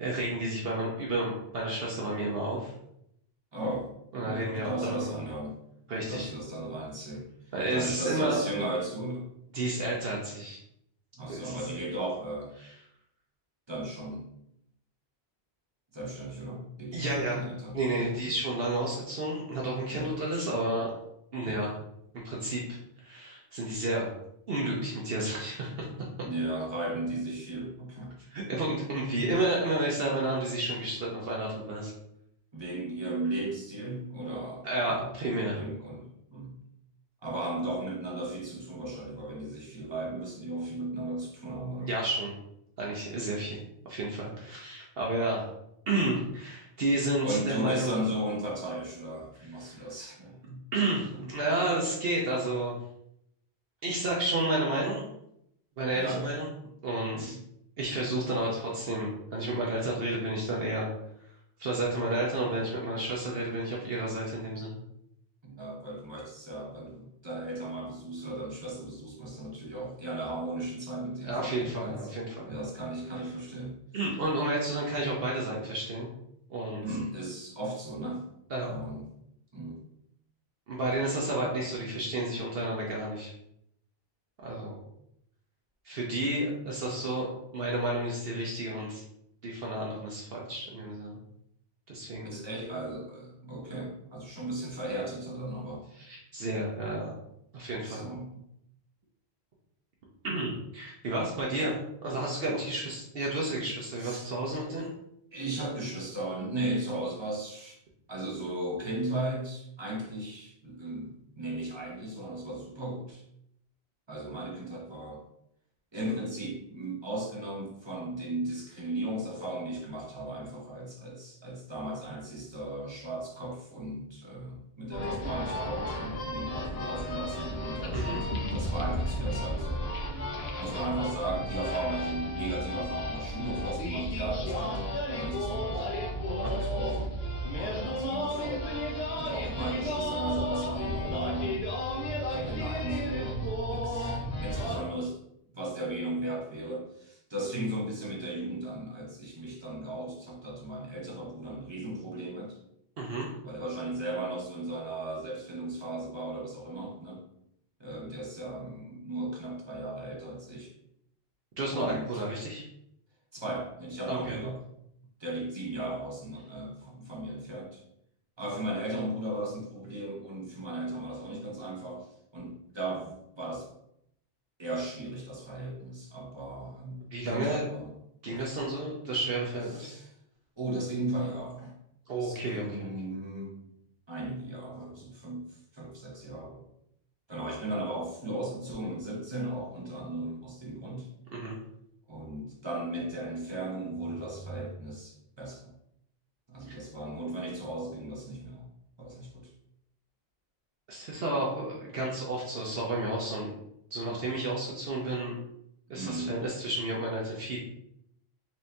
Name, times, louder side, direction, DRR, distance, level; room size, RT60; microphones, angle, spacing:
voice 1, 0.0-2.7 4.1-5.1 5.9-6.3 7.5-8.4 9.5-10.6 11.3-11.6 16.9-17.4 17.7-20.9 21.3-21.7 22.1-24.1 24.5-25.9 28.3-31.9 34.6-35.6 41.8-42.3 42.8-43.6 43.8-45.5 45.9-47.9 49.6-49.8 50.7-52.7 53.8-55.0 55.8-56.5 56.8-57.4 57.8-60.9 61.6-64.8 71.2-72.5 73.9-76.1 76.5-76.8 78.5-78.7 80.7-83.3 84.4-84.8 85.8-87.3 87.5-89.0 89.4-91.2 91.9-92.3 96.0-97.1 97.5-98.0 100.2-104.9 127.9-128.2 136.4-136.7 153.0-153.3 161.6-162.6 164.1-164.4 177.1-177.6 178.2-180.0 182.1-182.9 191.3-191.6 196.7-196.8 200.9-203.5 203.9-205.3 205.9-207.6, right 2 dB, 65° right, -3 dB, 1.0 m, -31 dB
voice 2, 3.5-3.9 4.2-5.6 6.0-7.3 7.7-9.3 11.2-12.5 13.7-14.3 15.9-18.3 19.9-20.1 21.4-21.6 26.2-28.2 32.5-35.1 35.5-36.5 37.2-41.9 43.2-43.3 47.2-50.6 51.2-51.3 55.9-56.3 57.1-57.4 65.4-72.0 72.5-73.8 76.8-78.3 78.7-79.1 79.5-79.8 92.2-95.8 97.8-98.4 101.6-101.7 102.2-102.3 104.0-104.3 105.3-107.8 108.1-113.2 114.1-115.2 115.9-129.9 130.6-136.0 136.4-137.2 137.6-138.7 139.2-141.7 142.3-143.4 143.7-145.2 145.5-152.6 153.4-157.2 157.8-160.7 161.7-162.2 163.3-164.7 165.2-167.8 168.4-172.1 172.3-173.7 174.6-177.9 178.3-178.7 179.7-180.1 180.6-181.8 182.1-183.7 184.1-186.6 187.3-191.1 192.1-195.7 196.5-198.7 199.0-199.5 205.9-206.4, right 1 dB, 30° right, -2 dB, 0.9 m, -36 dB
sound 1, 124.9-144.8, left 1 dB, 75° left, 1.0 m, -33 dB
4.3 x 2.7 x 3.3 m, 0.75 s
omnidirectional pair, 1.1 m